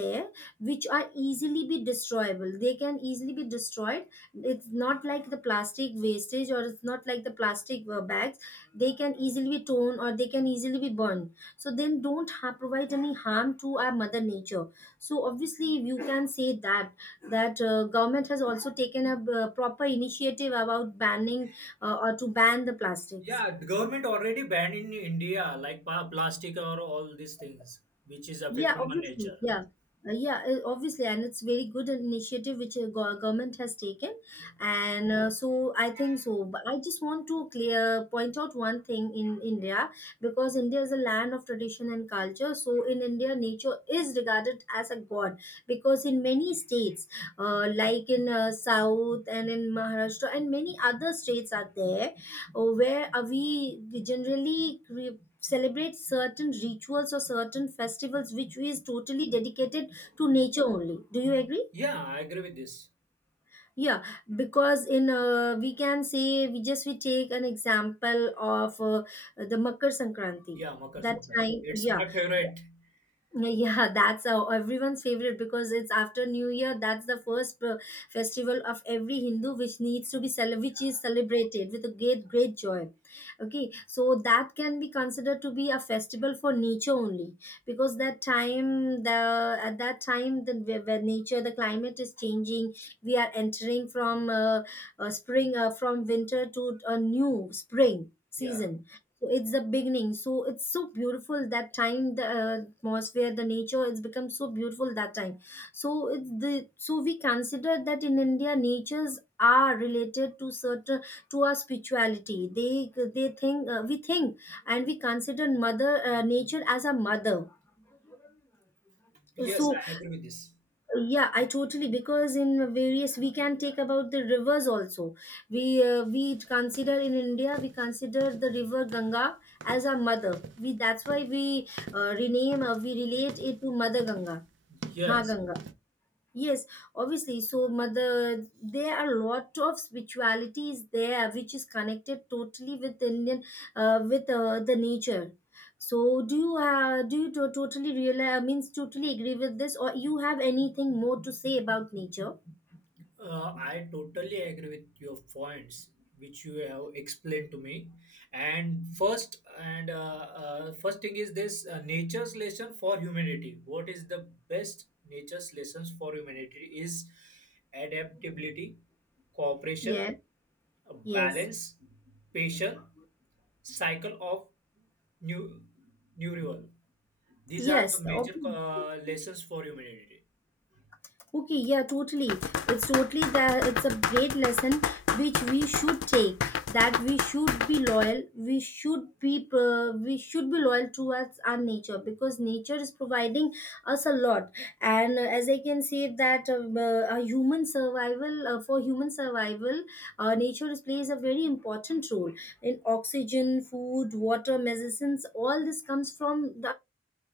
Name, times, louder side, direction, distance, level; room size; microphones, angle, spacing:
voice 1, 0.0-23.2 28.5-29.6 30.0-55.2 55.4-61.7 63.5-70.6 71.0-72.0 73.3-98.1 98.3-117.5 118.1-118.2 119.4-120.0 120.9-134.4 135.1-135.6 136.3-152.5 169.8-170.1 171.0-171.3 177.6-178.5 181.3-206.7, left 1 dB, 10° left, 0.4 m, -29 dB
voice 2, 23.2-27.8 28.1-29.4 34.4-34.5 36.0-36.1 61.2-62.9 70.5-71.3 71.6-72.8 98.4-98.7 119.4-120.5 134.7-135.3 153.2-155.8 156.2-164.8 165.0-167.5 167.7-168.8 169.3-170.0 170.9-171.7 172.3-172.9 173.6-174.4 175.2-175.7 176.2-176.7 177.5-180.2, equal, 45° right, 1.4 m, -35 dB
sound 1, 126.0-135.7, right 4 dB, 80° right, 0.6 m, -45 dB
sound 2, 182.3-188.1, left 7 dB, 85° left, 0.4 m, -29 dB
4.6 x 3.3 x 3.2 m
head